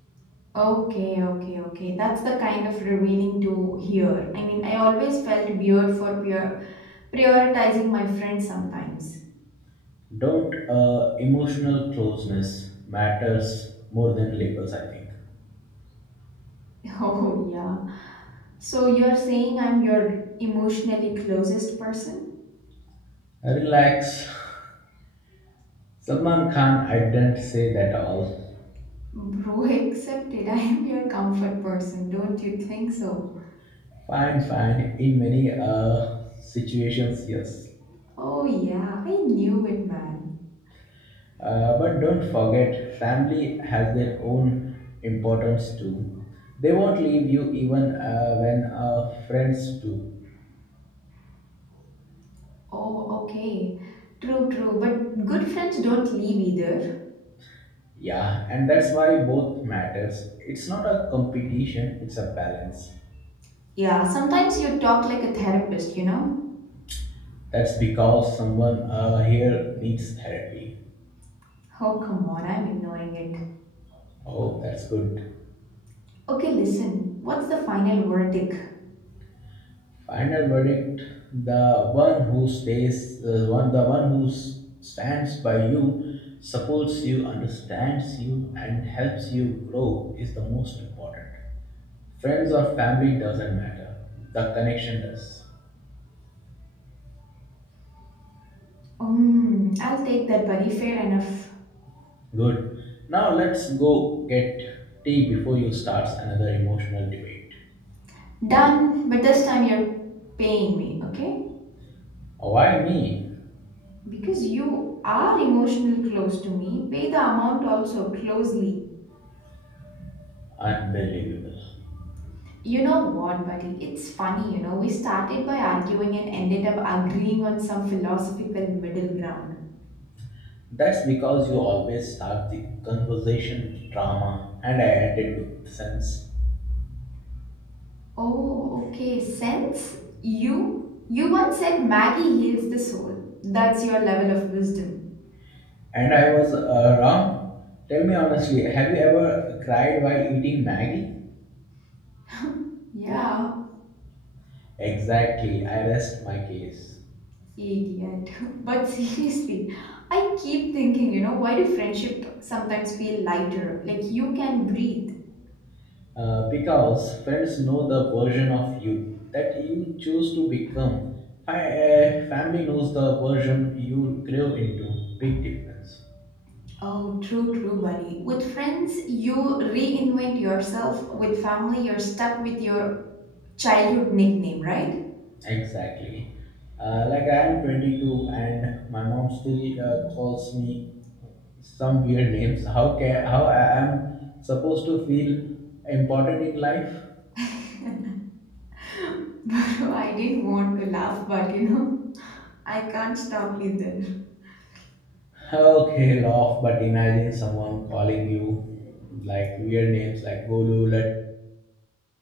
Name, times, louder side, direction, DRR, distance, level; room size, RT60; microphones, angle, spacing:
voice 1, 0.5-9.0 16.8-18.2 18.6-20.1 20.4-22.2 29.1-33.2 38.2-40.2 52.7-53.7 54.2-56.9 63.8-66.3 71.7-73.3 76.3-78.7 99.0-101.5 108.4-109.8 110.4-111.4 114.0-118.8 122.6-129.5 138.2-139.9 140.2-140.7 141.1-143.1 143.4-144.9 152.3-152.5 152.9-153.5 157.6-162.1 162.5-165.0 176.8-182.9 183.6-184.9 197.4-198.1 198.8-199.2 199.4-201.9 202.2-204.1, right 1 dB, 25° right, -5 dB, 1.4 m, -23 dB
voice 2, 10.1-13.6 13.9-15.0 23.4-24.7 26.1-28.3 34.1-36.1 36.4-37.5 41.4-44.5 45.0-46.0 46.6-50.0 57.4-57.6 58.0-62.9 67.5-70.6 74.3-75.1 80.1-84.5 84.8-86.0 86.4-91.2 92.2-93.9 94.3-95.4 102.3-102.6 103.1-104.7 105.0-107.4 112.4-113.1 119.8-120.1 120.6-121.7 122.0-122.1 130.8-136.2 145.9-147.3 147.9-151.0 154.8-156.9 166.2-169.0 169.3-171.0 171.5-175.5 175.9-176.0 185.4-186.2 186.8-190.8 191.8-194.0 194.5-195.4 195.8-197.0 205.4-211.0, equal, 5° left, -4 dB, 0.4 m, -23 dB
3.2 x 2.7 x 2.8 m, 0.89 s
head